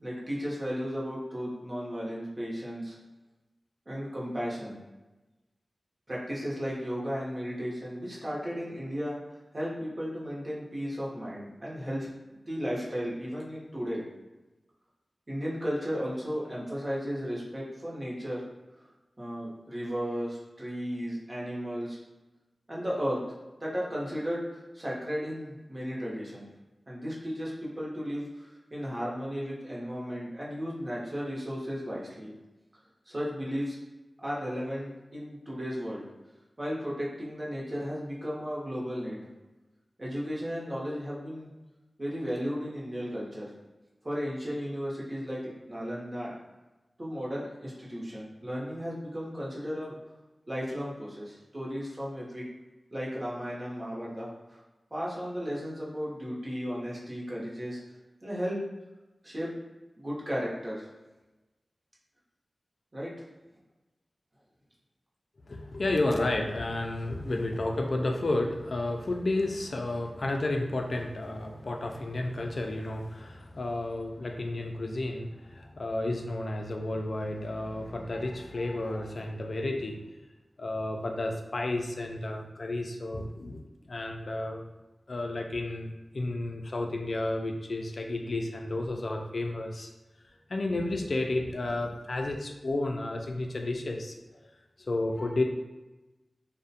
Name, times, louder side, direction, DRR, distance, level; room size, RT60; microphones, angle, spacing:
voice 1, 0.0-3.0 3.9-4.8 6.1-9.2 9.5-12.1 12.5-14.0 15.3-18.5 19.2-22.0 22.7-23.2 23.6-26.5 26.9-32.3 33.1-33.8 34.2-36.1 36.6-39.3 40.0-41.5 42.0-43.5 44.0-45.4 45.7-46.4 47.0-50.0 50.5-52.4 52.9-54.6 54.9-57.8 58.2-58.6 59.2-59.5 60.0-60.9 62.9-63.1, equal, 30° right, -6 dB, 0.8 m, -34 dB
voice 2, 65.4-80.2 80.6-83.6 83.9-84.6 85.1-89.9 90.5-94.2 94.9-95.4, left 2 dB, 60° left, 3 dB, 0.3 m, -32 dB
2.4 x 2.1 x 2.7 m, 1.1 s
wide cardioid pair, 80°, 0 cm